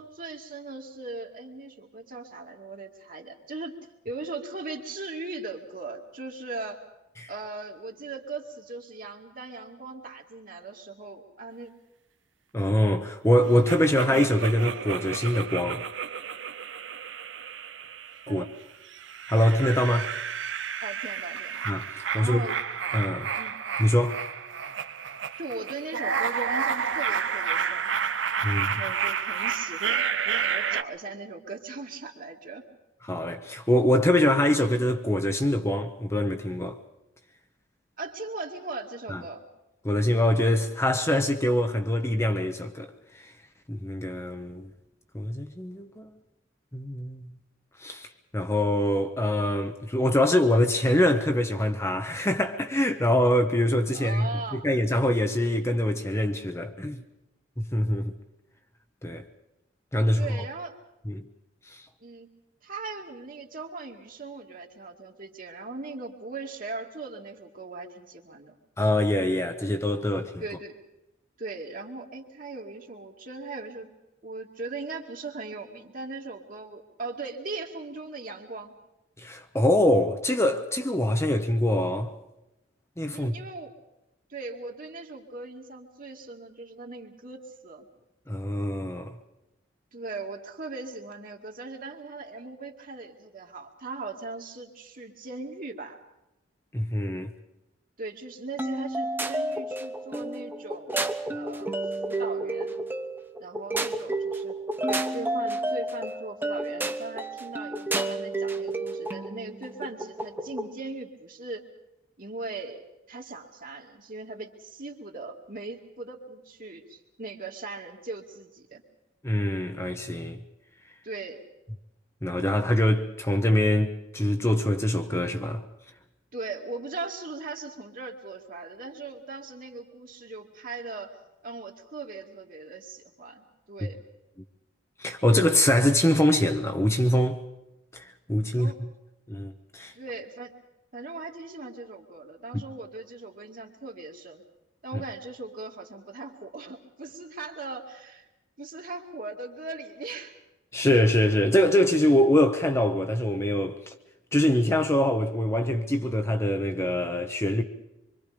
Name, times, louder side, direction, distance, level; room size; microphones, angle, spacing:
voice 1, 0.0-3.8 4.0-6.8 7.3-11.7 18.3-18.5 20.8-21.7 22.1-22.6 23.4-23.6 25.4-27.9 28.4-30.1 30.4-32.6 38.0-39.5 53.9-54.7 60.2-60.8 62.0-62.3 62.6-68.6 70.4-70.7 71.4-73.9 74.2-78.7 83.1-83.7 84.3-87.9 89.9-96.0 98.0-101.0 101.3-101.7 102.0-102.8 103.4-104.6 104.9-111.6 112.2-112.8 113.1-118.8 121.0-121.4 126.3-131.2 131.4-134.0 138.5-138.8 139.9-140.5 140.9-144.4 144.8-148.3 148.6-150.3, right 3 dB, 50° right, 2.3 m, -39 dB
voice 2, 12.5-15.8 18.3-18.4 19.3-20.1 21.7-22.5 22.9-23.3 23.8-24.2 28.4-28.8 33.0-36.8 39.1-39.2 39.8-42.9 43.7-44.7 45.1-46.1 46.7-47.3 47.8-48.1 48.3-57.0 57.6-58.1 59.0-59.3 59.9-60.3 61.0-61.2 61.7-61.8 68.8-70.4 79.2-82.1 83.0-83.3 88.3-89.2 96.7-97.3 119.2-120.4 122.2-125.6 135.0-137.4 137.9-138.7 139.3-139.9 142.5-142.6 150.7-153.9 154.3-157.6, left 1 dB, 15° left, 1.0 m, -24 dB
sound 1, 13.7-18.4 18.9-30.8, right 7 dB, 75° right, 0.8 m, -30 dB
sound 2, 98.6-110.7, right 2 dB, 10° right, 0.9 m, -31 dB
25.0 x 25.0 x 5.1 m
head